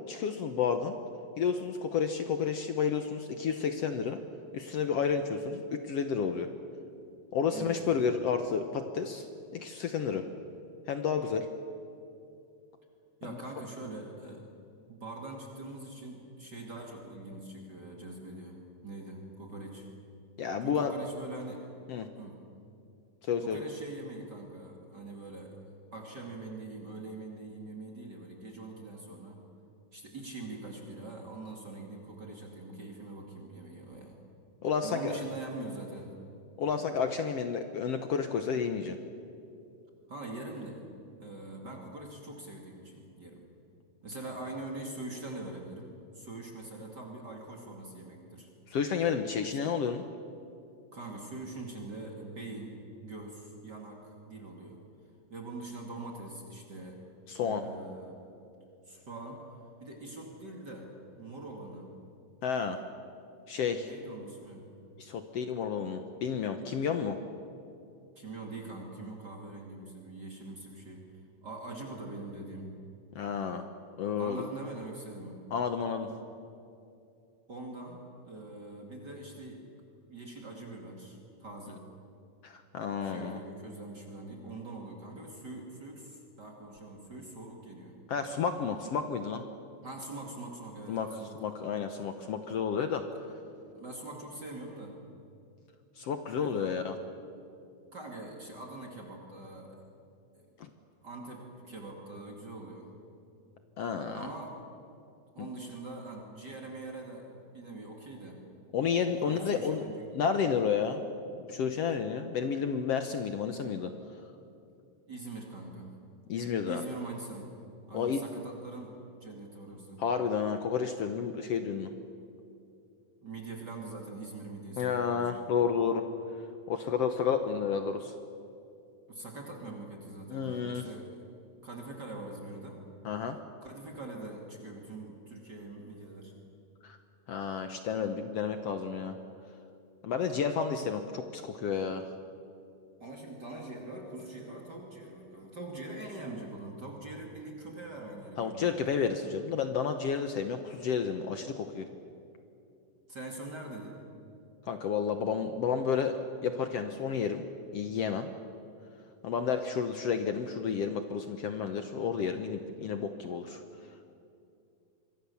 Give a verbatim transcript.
Çıkıyorsunuz bardan. Gidiyorsunuz kokoreççi kokoreççi bayılıyorsunuz. iki yüz seksen lira. Üstüne bir ayran içiyorsunuz. üç yüz elli lira oluyor. Orada smash burger artı patates iki yüz seksen lira. Hem daha güzel. Ya kanka şöyle e, bardan çıktığımız için şey daha çok ilgimizi çekiyor ya, cezbediyor. Neydi? Kokoreç. Ya bu an... Kokoreç böyle hani... Hı. Hı. Söyle söyle. Kokoreç şey yemeği kanka. Hani böyle akşam yemeğinde yiyeyim, öğle yemeğinde yiyeyim yemeği değil ya, böyle gece on ikiden sonra işte içeyim birkaç bira, ondan sonra gideyim kokoreç atayım, keyfime bakayım yemeğe böyle. Ulan sanki... Onun dışında yenmiyor zaten. Ulan sanki akşam yemeğinde önüne kokoreç koysa yiyemeyeceğim. Ha yerim de. Ee, ben kokoreçi çok sevdiğim için yerim. Mesela aynı örneği söğüşten de verebilirim. Söğüş mesela tam bir alkol sonrası yemektir. Söğüşten yemedim. Şey, içinde ne oluyor? Kanka söğüşün içinde beyin, göz, yanak, dil oluyor. Ve bunun dışında domates, işte... Soğan. E, soğan. Bir de isot değil de mor olanı. He. Şey. Şey isot değil mor olanı. Bilmiyorum. Kimyon mu? Kimyon değil kanka. Kimyon kahverengimsi bir yeşilimsi bir şey. A acı bu da benim dediğim. Ha. Ee, Anladın ne demek istedim? Anladım anladım. Ondan e, bir de işte yeşil acı biber, taze. Ha. Şey, közlenmiş falan değil. Ondan oluyor kanka. Suyu, suyu, daha konuşalım. Suyu soğuk geliyor. Ha sumak mı? Sumak mıydı lan? Ha sumak sumak sumak. Evet. Sumak sumak aynen sumak. Sumak güzel oluyor da. Ben sumak çok sevmiyorum da. Sumak güzel oluyor ya. Kanka işte Adana kebapta, Antep kebapta güzel oluyor. Ha. Ama onun dışında yani ciğere meyere de bilemiyor okey de. Onu yer, onu da, o, nerede yenir o ya? Şöyle şey nerede yeniyor? Benim bildiğim Mersin miydi, Manisa mıydı? İzmir kanka. İzmir'de. İzmir Manisa. O i... Sakatatların cenneti orası. Harbiden ha, kokoreç diyorum, şey diyorum. Midye falan da zaten İzmir midyesi. Ya doğru doğru. O sakatat sakatat mı herhalde orası? Sakatat memleketi zaten. Hmm. İşte Kadife Kale var İzmir'de. Aha. Kadife Kale'de çıkıyor bütün Türkiye'ye midyeler. Ha işte denemedim, denemek lazım ya. Ben de ciğer falan da istemem, çok pis kokuyor ya. Ama şimdi dana ciğer var, kuzu ciğer var, tavuk ciğer var. Tavuk ciğeri en yenecek olan. Tavuk ciğeri bir köpeğe vermen. Tavuk ciğer köpeğe verirsin canım da ben dana ciğeri de sevmiyorum, kuzu ciğeri de sevmiyorum. Aşırı kokuyor. Sen en son neredeydin? Kanka vallahi babam babam böyle yaparken onu yerim, yiyemem. Babam der ki şurada şuraya gidelim, şurada yiyelim, bak burası mükemmeldir. Orada yerim, yine, yine bok gibi olur.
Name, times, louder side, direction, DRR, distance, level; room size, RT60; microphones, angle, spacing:
voice 1, 0.1-0.9 1.4-4.2 4.5-6.5 7.3-9.3 9.5-10.3 10.9-11.5 13.2-13.4 20.4-20.9 21.9-22.1 23.3-23.6 34.6-35.2 36.6-39.0 48.7-50.0 57.3-57.6 62.4-62.8 63.5-63.9 65.0-67.2 73.1-73.6 74.0-74.4 75.5-76.1 82.4-83.4 88.1-89.4 90.9-91.1 91.3-93.0 96.0-97.0 100.6-100.7 103.8-104.3 108.7-109.8 110.1-111.0 111.5-113.9 116.3-116.8 117.9-118.2 120.0-121.9 124.8-126.1 126.7-128.1 130.3-130.9 133.0-133.4 136.8-137.0 137.3-139.2 140.0-142.1 148.4-151.9 154.7-157.4 157.7-158.3 159.2-163.6, left 6 dB, 65° left, 7 dB, 1.6 m, -31 dB
voice 2, 13.2-14.5 14.9-19.9 20.6-21.6 22.2-22.4 23.4-25.6 25.9-29.4 29.9-34.2 34.8-36.1 40.1-40.8 41.2-43.4 44.0-48.5 50.9-54.8 55.3-57.0 57.4-58.2 58.9-59.4 59.8-60.9 61.2-61.9 63.8-64.7 68.1-71.0 71.4-72.7 74.2-75.4 77.5-79.7 80.1-81.8 83.0-88.0 89.8-91.3 93.7-95.0 96.3-96.7 97.9-99.8 100.3-100.5 101.0-102.9 104.1-104.6 105.3-108.4 109.2-110.2 115.1-115.9 116.7-117.5 117.9-120.0 123.2-125.7 129.1-131.1 131.6-132.8 133.6-136.3 143.0-148.8 153.1-154.0, right 2 dB, 35° right, 0 dB, 2.8 m, -43 dB
26.5 x 23.0 x 7.1 m, 2.6 s
omnidirectional pair, 3.8 m